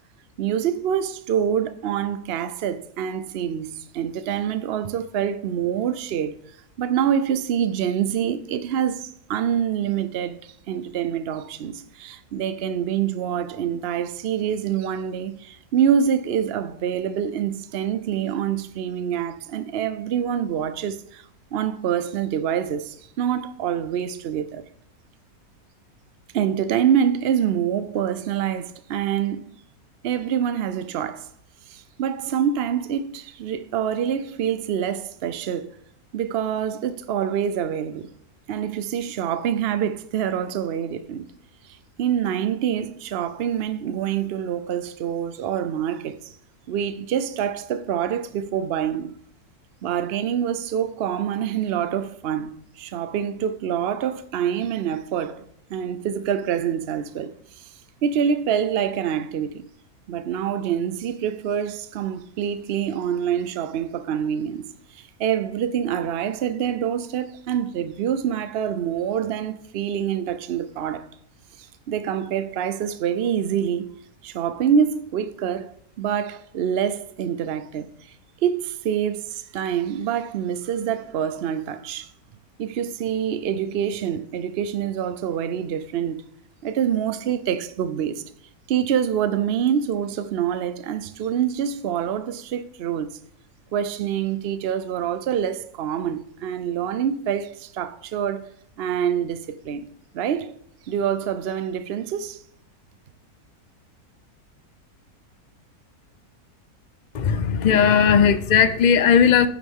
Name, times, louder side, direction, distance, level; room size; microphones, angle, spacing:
voice 1, 0.4-24.6 26.3-29.5 30.0-31.3 31.7-35.7 36.1-38.1 38.5-41.3 41.6-46.4 46.7-49.2 49.8-55.4 55.7-59.6 60.1-71.1 71.5-73.9 74.2-82.1 82.6-86.2 86.6-88.3 88.7-93.2 93.7-98.5 98.8-99.9 100.1-100.5 100.8-102.4, right 8 dB, 70° right, 0.6 m, -26 dB
voice 2, 107.1-109.5, left 7 dB, 75° left, 0.4 m, -17 dB
10.0 x 7.5 x 3.6 m
omnidirectional pair, 1.6 m